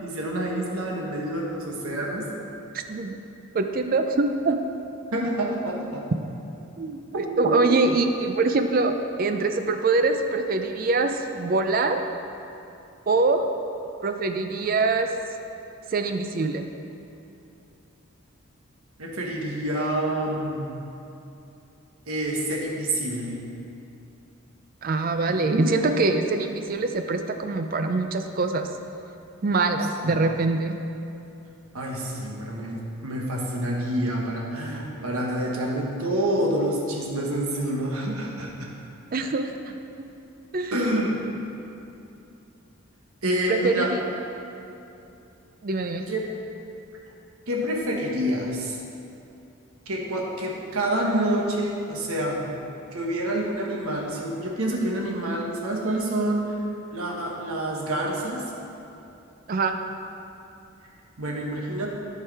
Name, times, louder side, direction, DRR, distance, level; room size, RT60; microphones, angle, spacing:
voice 1, 0.0-2.2 5.1-6.0 7.1-7.6 19.0-20.7 22.1-23.4 25.5-25.6 30.0-30.1 31.7-32.7 33.0-38.7 40.7-41.2 43.2-43.9 46.1-46.3 47.5-48.8 49.9-52.4 52.9-56.6 56.9-58.4 61.2-61.9, right 1 dB, 85° right, -1 dB, 1.3 m, -27 dB
voice 2, 2.7-3.2 3.5-4.6 6.8-12.0 13.1-13.5 14.0-15.1 15.9-16.7 24.8-28.7 29.4-30.8 39.1-39.8 40.5-40.7 43.5-44.0 45.6-46.1 59.5-59.8, right 3 dB, 40° right, 6 dB, 0.4 m, -24 dB
11.0 x 4.7 x 4.8 m, 2.7 s
head